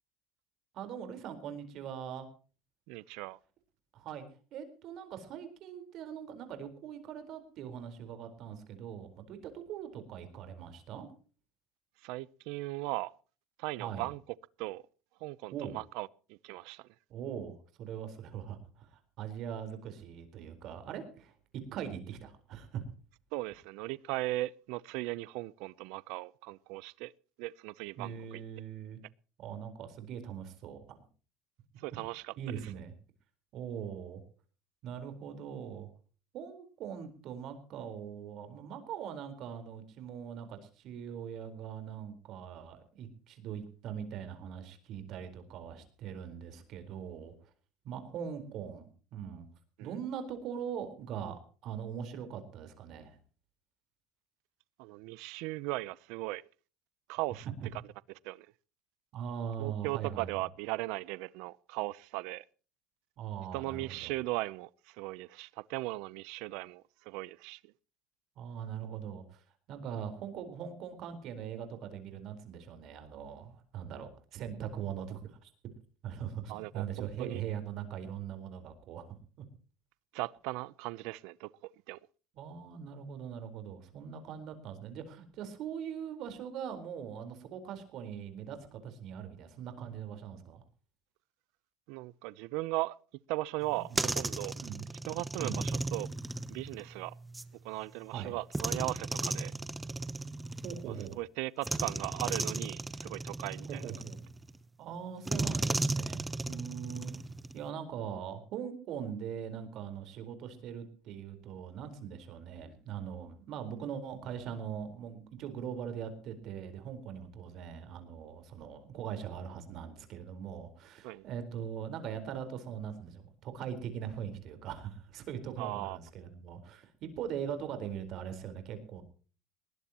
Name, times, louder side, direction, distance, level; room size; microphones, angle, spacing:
voice 1, 0.7-2.3 3.9-4.2 4.5-11.1 13.8-14.1 15.5-15.8 17.1-21.3 21.7-22.9 28.0-29.0 29.4-31.0 32.4-32.9 33.5-34.2 34.8-35.9 36.3-47.3 47.8-49.5 49.8-53.2 59.1-60.4 63.2-64.1 68.4-69.4 69.7-75.7 76.0-79.1 79.4-79.5 82.3-90.6 93.7-94.1 94.6-94.8 95.4-95.6 98.1-98.3 100.6-101.2 103.6-104.2 104.8-107.1 107.5-129.0, right 8 dB, 50° right, 4.2 m, -41 dB
voice 2, 2.9-3.4 12.0-13.1 13.6-14.2 14.6-14.8 15.2-16.9 23.3-27.1 27.4-28.4 31.8-32.3 49.8-49.9 54.8-56.4 57.1-57.5 58.2-58.5 59.6-62.4 63.5-67.6 76.5-77.4 80.1-82.0 91.9-93.0 93.3-94.5 95.1-96.1 96.5-97.1 97.6-99.5 100.9-103.8 121.0-121.3 125.6-126.0, right 20 dB, 70° right, 0.6 m, -38 dB
sound 1, 93.6-97.5 98.5-101.1 101.6-104.6 105.3-107.7, right 2 dB, 10° right, 1.0 m, -36 dB
21.0 x 19.0 x 3.0 m
cardioid pair, 135°, 0 cm